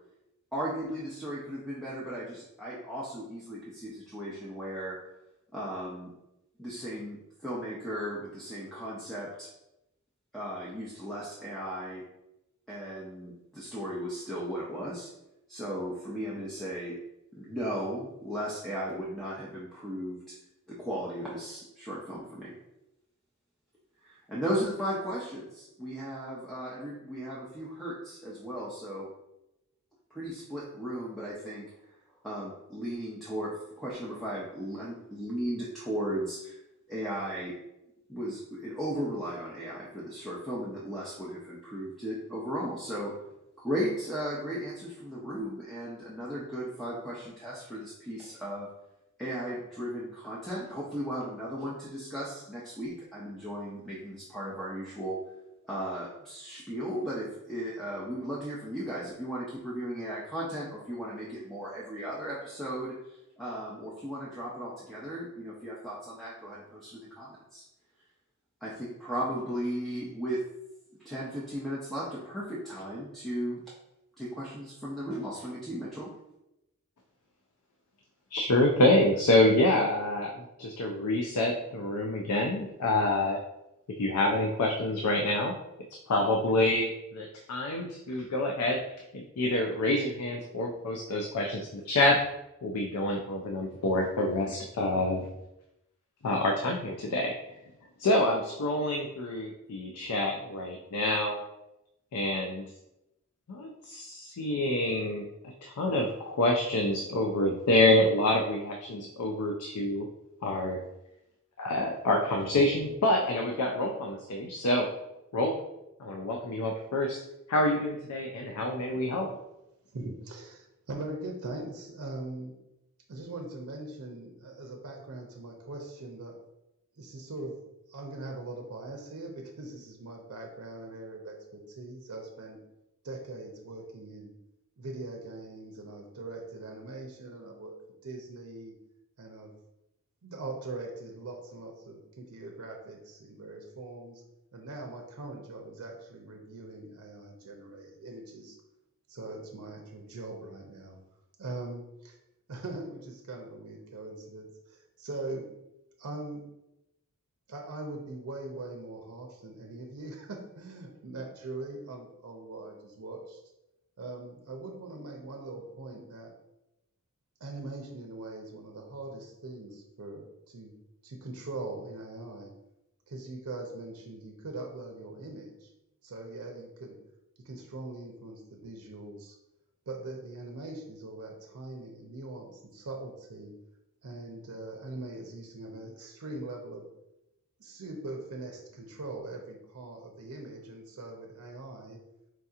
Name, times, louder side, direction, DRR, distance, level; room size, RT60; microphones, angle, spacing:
voice 1, 0.5-5.0 5.5-6.1 6.6-9.5 10.3-12.0 12.7-15.1 15.5-17.0 17.4-20.3 20.7-22.5 24.0-29.1 30.1-31.7 32.2-36.6 36.9-37.5 38.1-43.1 43.6-48.7 49.2-55.2 55.6-63.0 63.4-67.6 68.6-70.4 71.0-73.6 74.2-76.1, equal, ahead, -7 dB, 0.5 m, -36 dB
voice 2, 78.3-83.4 84.0-85.5 86.1-88.8 89.1-92.3 92.6-95.3 96.2-97.3 98.0-101.4 102.1-102.6 103.5-105.3 105.6-110.1 110.4-110.8 111.6-114.9 115.3-115.6 116.0-117.2 117.5-119.3, left 1 dB, 90° left, 1 dB, 0.4 m, -27 dB
voice 3, 119.9-122.6 123.1-126.4 127.0-127.6 127.9-132.6 133.0-134.3 134.8-137.7 138.0-138.7 139.2-139.6 140.2-144.2 144.5-148.6 149.1-151.0 151.4-152.2 152.5-155.5 156.0-156.5 157.5-163.4 164.0-166.3 167.4-170.7 171.0-172.5 173.1-175.7 176.0-177.0 177.4-179.4 179.9-183.5 184.0-186.9 187.6-192.0, right 2 dB, 75° right, 2 dB, 0.6 m, -41 dB
4.5 x 2.7 x 2.4 m, 0.88 s
head